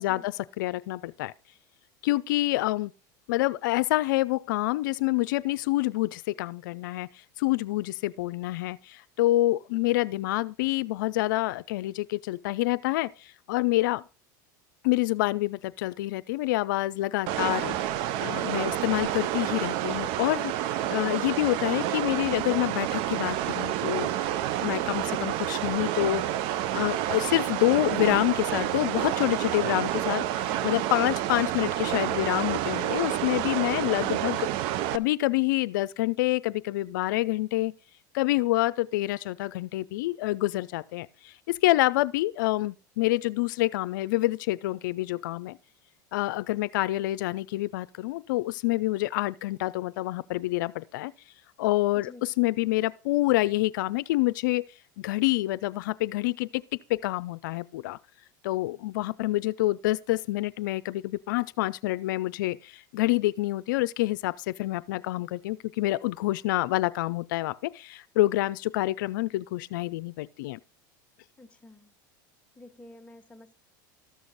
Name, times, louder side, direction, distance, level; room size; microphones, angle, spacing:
voice 1, 0.0-1.3 2.0-2.9 3.3-14.0 14.8-17.8 18.2-24.1 24.5-26.2 26.6-34.5 34.9-37.7 38.1-45.6 46.1-51.1 51.6-54.6 55.0-56.6 56.9-58.0 58.4-70.6, left 17 dB, 80° left, 0.5 m, -27 dB
sound 1, 17.3-35.0, right 12 dB, 55° right, 0.6 m, -29 dB
voice 2, 51.9-52.2 71.4-71.9 72.5-73.5, left 2 dB, 10° left, 1.1 m, -50 dB
13.5 x 6.3 x 4.1 m
supercardioid pair, 115°, 10 cm